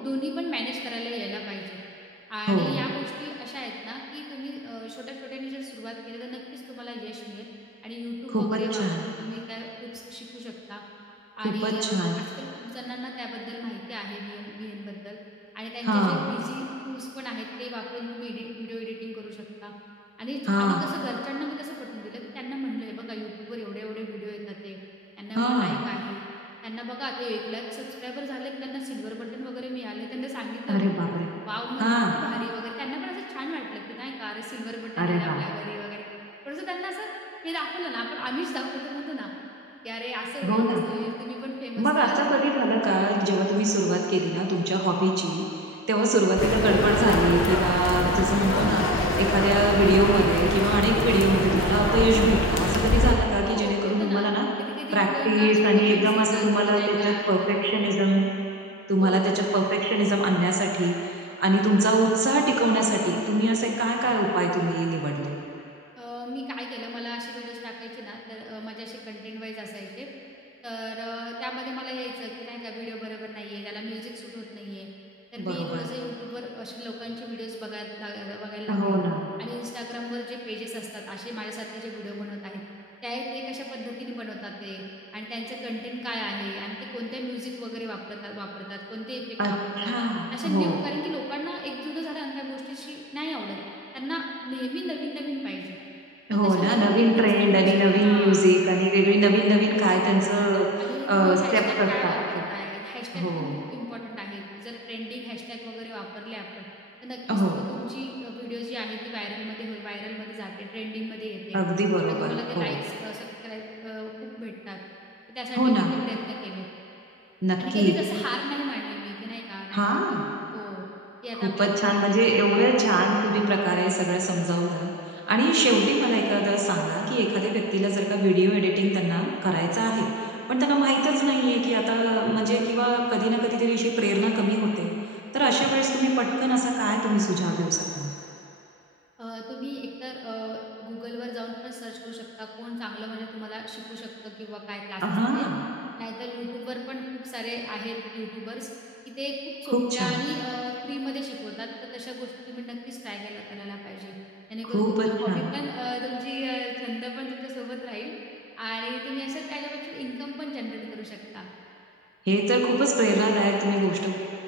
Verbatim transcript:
दोन्ही पण मॅनेज करायला यायला पाहिजे. हो. आणि या गोष्टी अशा आहेत ना, की तुम्ही अ, छोट्या-छोट्याने जर सुरुवात केली, तर नक्कीच तुम्हाला यश मिळेल आणि YouTube वगैरे खूपच छान. वापरून तुम्ही त्या टिप्स शिकू शकता. आणि खूपच अ, छान. आजकाल खूप जणांना त्याबद्दल माहिती आहे व्ही-एन-व्ही-एनबद्दल आणि त्यांचे जे हां. इझी टूल्स पण आहेत, ते वापरून तुम्ही एडि व्हिडिओ एडिटिंग करू शकता. आणि आणि कसं हां. घरच्यांना मी कसं पटवून दिलं, की त्यांना म्हणलं, "हे बघा YouTubeवर एवढे-एवढे व्हिडिओ येतात ते, त्यांना एवढं लाईक हां. आहे. त्यांना बघा ते एक लाख सबस्क्रायबर झालेत, त्यांना सिल्व्हर बटन वगैरे मिळाले." त्यांना सांगितलं अरे मी. बापरे! "वॉव! म्हणजे किती हां. भारी" वगैरे. त्यांना पण असं छान वाटलं, की नाही का, अरे सिल्व्हर बटन अरे येईल वाह! आपल्या घरी वगैरे. थोडंसं त्यांना असं हे दाखवलं ना, आपण आम्हीच दाखवतो म्हणतो ना, की "अरे असं हो होईल, ना. तसं होईल, तुम्ही पण फेमस मग असं व्हाल." कधी झालं का, जेव्हा तुम्ही सुरुवात केली ना तुमच्या हॉबीची, तेव्हा सुरुवातीला गडबड झाली किंवा जसं म्हणतो ना, एखाद्या व्हिडिओमध्ये किंवा अनेक व्हिडिओमध्ये तुम्हाला अपयश भेटलं, असं कधी झालं का, की हो, जेणेकरून होतं ना. तुम्हाला ना कधी-कधी होतं का प्रॅक्टिस आणि एकदम असं उगीचच तुम्हाला नाही का त्याच्यात परफेक्शनिझम तुम्हाला हो. त्याच्यात परफेक्शनिझम आणण्यासाठी आणि तुमचा उत्साह टिकवण्यासाठी तुम्ही असे काय-काय उपाय तुम्ही निवडले? अ, मी काय केलं, मला असे व्हिडिओज टाकायचे ना, तर अ, माझे असे कंटेंट वाईज असायचे. तर अ, त्यामध्ये मला यायचं, की नाही का व्हिडिओ बरोबर नाही आहे, त्याला म्युझिक सूट होत नाही आहे. तर मी बरोबर. थोडंसं YouTubeवर असे लोकांचे व्हिडिओज बघायला ला बघायला हो लागले ना. आणि Instagramवर जे पेजेस असतात, असे माझ्यासारखे जे व्हिडिओ बनवत आहेत, त्या ते कशा पद्धतीने बनवतात ते आणि त्यांचं कंटेंट काय आहे आणि ते कोणत्या म्युझिक वगैरे वापरतात वापरतात, कोणते इफेक्ट वापरतात. अच्छा. अशा हो. न्यू कारण की लोकांना एक जुनं झालं आणि त्या गोष्टीशी नाही आवडत. त्यांना नेहमी नवीन-नवीन पाहिजे. मग हो तसे ना, नवीन नवीन टेक्निक्स ट्रेंड आणि वापरायचे नवीन हां. म्युझिक आणि वेगळी नवीन-नवीन काय त्यांचं आणि अ, तुम्ही हॅशटॅग स्टेप्स काय असतात. वापरताय? हॅशटॅग हो. पण खूप इम्पोर्टंट आहेत. जर ट्रेंडिंग हॅशटॅग वगैरे वापरले आपण, तर नक्कीच हो. तुमची अ, व्हिडिओ जी आहे ती व्हायरलमध्ये होईल व्हायरलमध्ये जाते, ट्रेंडिंगमध्ये येते अगदी आणि बरोबर. तुम्हाला ते हो. लाईक्स अ, सबस्क्राईब अ, खूप भेटतात. तर हो त्यासाठी मी ना. ते प्रयत्न केले. आणि कधीच नक्कीच. असं हार नाही मानली मी, की नाही का, नाही बाबा हां. हो, की आता खूपच आपल्याकडे छान. म्हणजे नाही एवढं छान तुम्ही प्रकारे सगळं समजावलं आणि शेवटी मला एखादं सांगा, की एखाद्या व्यक्तीला जर का व्हिडिओ एडिटिंग त्यांना करायचं आहे, पण त्यांना माहीतच नाहीये, की आता म्हणजे किंवा कधी ना कधीतरी अशी प्रेरणा कमी होते. तर अशा वेळेस तुम्ही पटकन असा काय तुम्ही सुझाव देऊ शकाल? अ, तुम्ही एकतर अ, Googleवर जाऊन पण सर्च करू शकता. कोण चांगलं म्हणजे तुम्हाला शिकवू शकतं किंवा काय क्लासेसमध्ये. हां. नाहीतर YouTubeवर पण खूप सारे आहेत यूट्यूबर्स, की ते खूप खूप सोप्या छान. आणि अ, फ्रीमध्ये शिकवतात. तर तशा गोष्टी तुम्ही नक्कीच ट्राय केला करायला पाहिजे. जेणेकरून तुमची खूपच हॉबी छान. पण अ, तुमची अ, छंद पण तुमच्यासोबत राहील आणि तुम्ही असं त्याच्यापासून इन्कम पण जनरेट करू शकता. हे तर खूपच प्रेरणादायक तुम्ही गोष्ट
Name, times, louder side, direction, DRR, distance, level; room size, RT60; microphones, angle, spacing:
voice 1, 0.0-1.8 2.3-7.5 7.8-10.8 11.4-15.2 15.5-19.7 20.2-24.8 25.2-26.2 26.6-30.9 31.4-36.0 36.4-37.1 37.4-39.3 39.8-42.3 46.0-46.3 53.4-54.3 54.6-57.5 57.8-57.9 59.0-59.5 66.0-70.1 70.6-74.9 75.3-79.0 79.4-82.6 83.0-84.8 85.1-89.9 90.3-93.6 93.9-95.8 96.3-98.5 99.7-100.1 100.8-106.6 107.0-111.6 112.1-114.8 115.3-116.7 117.6-120.2 120.5-120.8 121.2-122.8 135.4-135.7 139.2-145.5 146.0-148.7 149.2-154.1 154.5-158.1 158.6-161.5, equal, 5° right, -3 dB, 0.8 m, -35 dB
voice 2, 2.5-2.8 8.3-9.0 11.4-12.2 15.8-16.2 20.5-20.8 25.3-25.8 30.7-31.3 31.8-32.1 35.0-35.5 40.4-40.8 41.8-45.4 45.9-48.8 49.2-54.4 54.9-58.3 58.9-60.9 61.4-65.4 75.4-75.9 78.7-79.2 89.4-90.8 96.3-100.7 101.1-102.1 103.1-103.6 107.3-107.6 111.5-112.8 115.6-115.9 117.4-117.9 119.7-120.2 121.4-124.9 125.3-130.1 130.5-134.9 135.3-138.1 145.0-145.6 149.7-150.2 154.7-155.5 162.3-164.2, right 1 dB, 55° right, 1 dB, 1.0 m, -23 dB
sound 1, 46.4-53.1, left 2 dB, 85° left, 0.9 m, -25 dB
19.5 x 6.9 x 2.9 m, 2.8 s
head